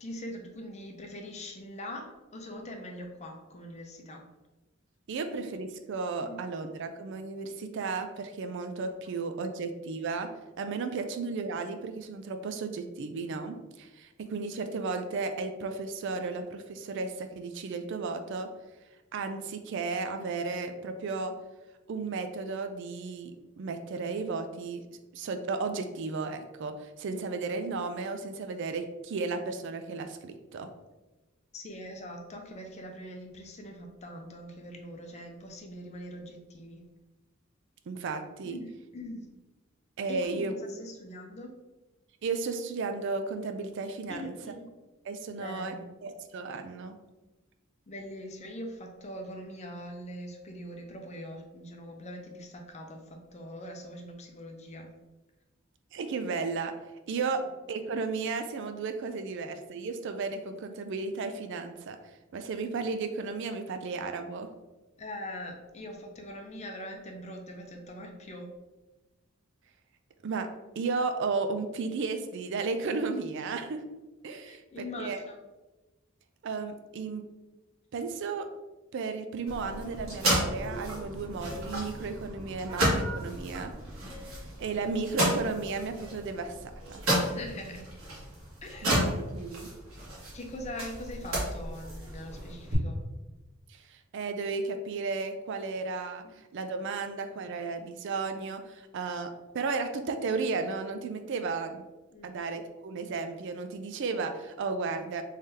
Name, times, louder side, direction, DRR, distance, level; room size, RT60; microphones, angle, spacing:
voice 1, 0.0-4.2 6.2-6.5 31.5-36.9 38.4-39.3 40.1-41.5 44.1-44.7 45.4-45.9 47.9-54.9 65.0-68.5 74.4-75.4 87.2-87.9 88.6-89.1 90.3-93.0 96.2-96.4 102.1-102.4, left 1 dB, 35° left, 3 dB, 0.5 m, -42 dB
voice 2, 5.1-10.3 10.6-18.5 19.1-21.3 21.9-24.8 25.1-30.7 37.9-38.6 40.0-40.5 42.2-44.3 45.1-47.0 55.9-56.7 57.1-57.4 57.7-62.0 62.3-64.5 70.2-70.5 70.8-73.8 74.2-75.2 76.4-77.2 77.9-78.5 78.9-83.7 84.2-87.0 88.8-89.7 93.8-96.2 96.5-101.8 102.2-105.2, right 4 dB, 60° right, 7 dB, 0.4 m, -34 dB
sound 1, 79.5-92.7, right 1 dB, 85° right, 1.5 m, -33 dB
3.8 x 3.2 x 2.7 m, 1.1 s
head